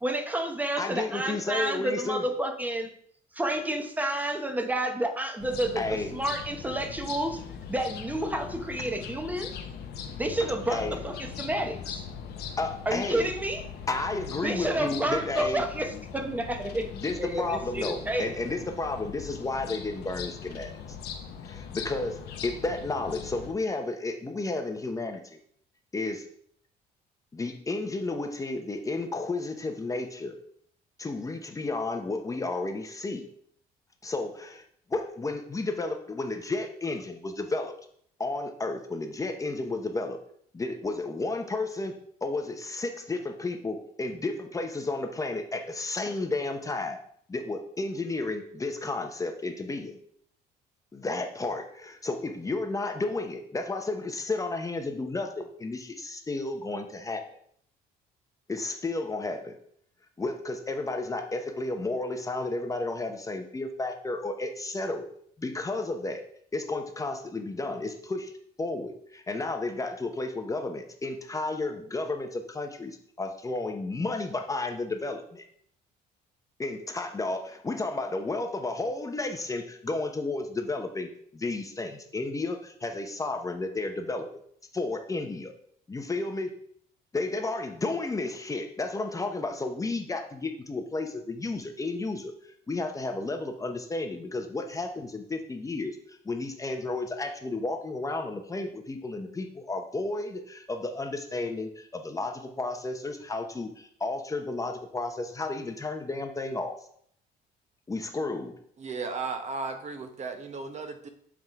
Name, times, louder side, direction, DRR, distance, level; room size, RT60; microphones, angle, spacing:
voice 1, 0.0-2.9 3.3-7.4 7.7-9.6 10.2-12.0 12.9-13.7 14.4-16.9 17.2-18.3, right 1 dB, 10° right, 6 dB, 0.9 m, -30 dB
voice 2, 0.8-2.2 5.8-6.1 10.7-11.0 12.6-13.3 13.9-15.6 16.9-21.0 21.4-25.4 25.9-26.2 27.3-30.4 31.0-33.2 34.0-34.6 34.9-37.7 38.2-40.2 40.5-47.0 47.3-50.0 50.9-57.2 58.5-59.6 60.2-65.1 65.4-66.2 66.5-68.3 68.6-75.5 76.6-84.3 84.7-85.5 85.9-86.6 87.1-92.3 92.7-106.8 107.9-108.5, left 2 dB, 20° left, 5 dB, 0.8 m, -32 dB
sound 1, 5.4-23.5, left 7 dB, 70° left, 1.0 m, -40 dB
voice 3, 108.8-111.1, right 4 dB, 40° right, 7 dB, 0.9 m, -35 dB
7.6 x 3.7 x 4.6 m, 0.64 s
cardioid pair, 110°, 17 cm